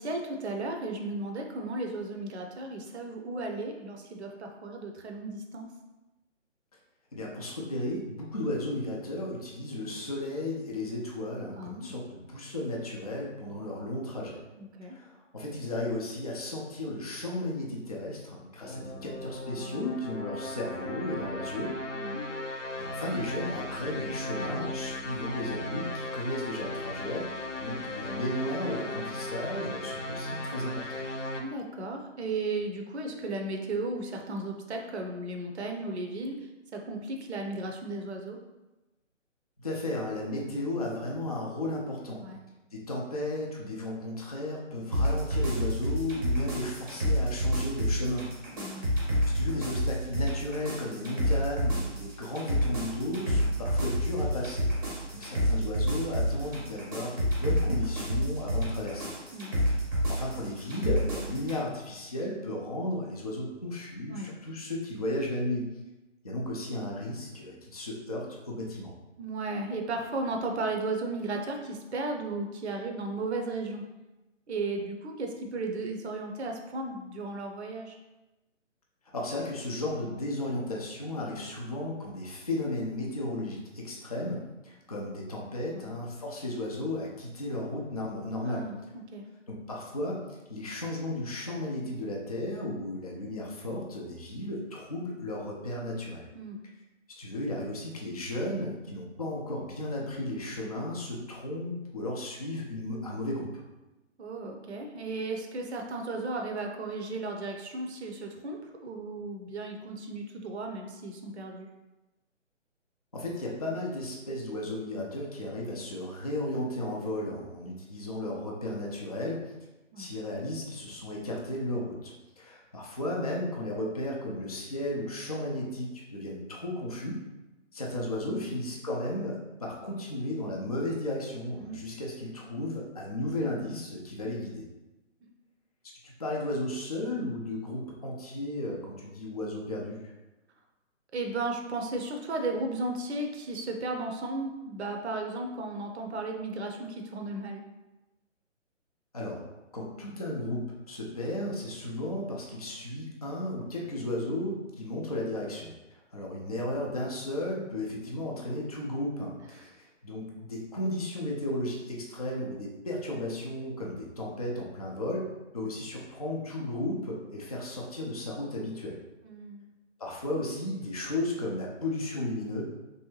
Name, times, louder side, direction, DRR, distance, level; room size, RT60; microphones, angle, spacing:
voice 1, 0.0-5.7 11.6-11.9 14.6-15.0 21.9-22.3 31.4-36.3 36.7-38.4 42.2-42.4 48.5-48.9 57.7-57.8 59.3-59.5 64.1-64.3 69.2-73.8 74.5-78.0 85.7-85.9 88.4-89.2 96.3-96.6 104.2-111.7 119.9-120.1 131.6-131.8 135.2-135.3 141.1-147.6 159.6-159.7 169.2-169.6, right 2 dB, 60° right, 3 dB, 0.6 m, -35 dB
voice 2, 7.1-14.4 14.9-21.7 22.8-31.0 39.6-42.2 42.7-48.3 48.6-48.7 49.3-54.7 55.1-59.1 60.1-65.7 66.2-68.9 79.1-88.7 89.5-96.3 97.1-103.5 113.1-119.5 120.0-127.2 127.7-134.7 136.0-140.0 149.1-149.4 149.7-165.3 165.5-169.0 170.0-172.6, left 1 dB, 30° left, -2 dB, 0.4 m, -34 dB
sound 1, 18.6-31.4, left 2 dB, 70° left, 0.7 m, -37 dB
sound 2, 44.9-61.6, equal, 15° right, 0.6 m, -29 dB
3.2 x 2.6 x 3.1 m, 1.1 s
figure-of-eight pair, 140°, 37 cm